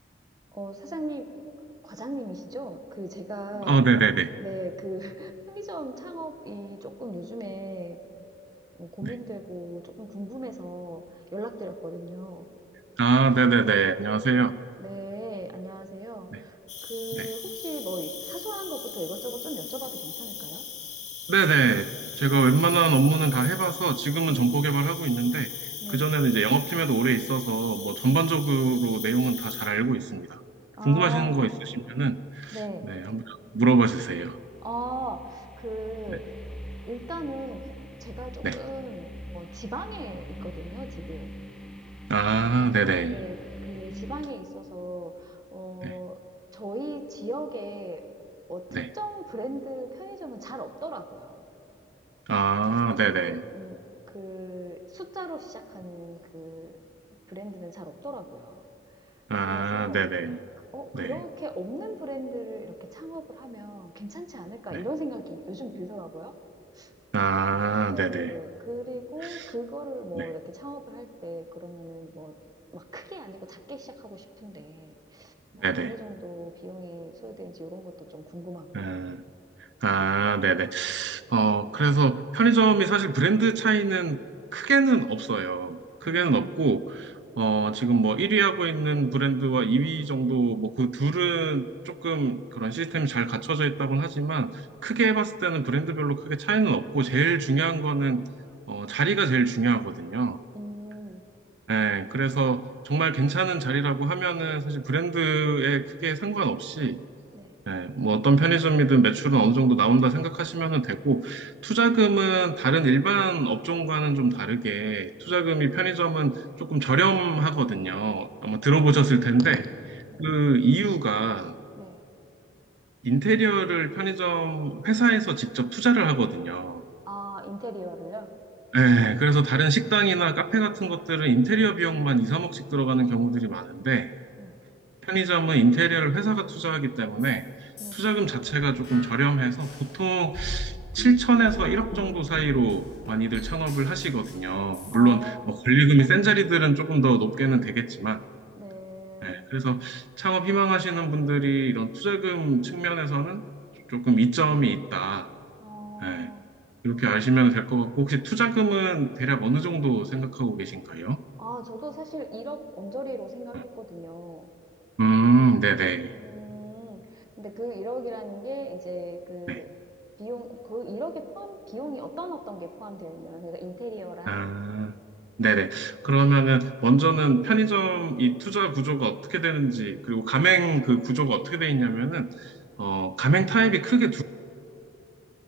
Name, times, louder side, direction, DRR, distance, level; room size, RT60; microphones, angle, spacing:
voice 1, 0.5-1.2 1.8-3.8 4.4-8.0 8.8-11.0 11.3-12.4 14.8-16.6 16.8-20.6 24.3-24.4 25.8-26.0 28.0-28.2 30.8-31.4 32.5-32.8 34.6-36.2 36.9-37.7 38.0-41.3 43.1-43.4 43.6-46.2 46.5-48.0 48.5-48.6 48.9-51.4 53.0-53.8 54.1-56.8 57.3-58.6 59.4-60.1 60.7-66.3 66.8-66.9 67.9-72.3 72.7-78.9 86.0-86.5 100.5-101.2 107.3-107.5 115.4-115.5 118.6-118.9 119.4-119.6 120.2-120.3 121.8-122.0 127.1-128.3 134.4-134.5 137.8-138.0 144.9-145.5 148.6-149.4 155.6-156.4 161.4-164.5 166.0-169.7 170.2-174.5, right 1 dB, 20° right, 7 dB, 1.4 m, -37 dB
voice 2, 3.6-4.3 9.0-9.1 13.0-14.5 16.3-16.4 17.2-17.3 21.3-21.9 22.2-25.5 25.9-30.4 30.8-31.5 31.7-34.4 36.1-36.2 38.4-38.6 42.1-43.2 45.8-45.9 48.7-48.9 52.3-53.4 59.3-60.4 60.9-61.1 64.7-64.8 67.1-68.3 69.2-69.5 70.1-70.3 75.6-75.9 78.7-79.2 79.8-84.2 84.5-94.5 94.8-98.2 98.7-100.4 101.7-107.0 107.7-119.6 120.2-121.5 123.0-126.8 128.7-134.1 135.0-137.4 137.9-148.2 149.2-153.4 153.9-155.3 156.0-156.3 156.8-161.2 163.5-163.6 165.0-166.1 169.5-169.6 174.3-174.9 175.4-182.5 182.8-184.2, right 4 dB, 85° right, 15 dB, 0.6 m, -23 dB
Cricket, 16.7-29.7, left 8 dB, 40° left, 2.5 m, -38 dB
sound 1, 33.6-44.2, equal, 5° left, 1.2 m, -43 dB
sound 2, 137.2-137.5 137.8-140.0 140.3-145.0, equal, 75° left, 7.5 m, -37 dB
26.0 x 23.0 x 7.3 m, 3.0 s
head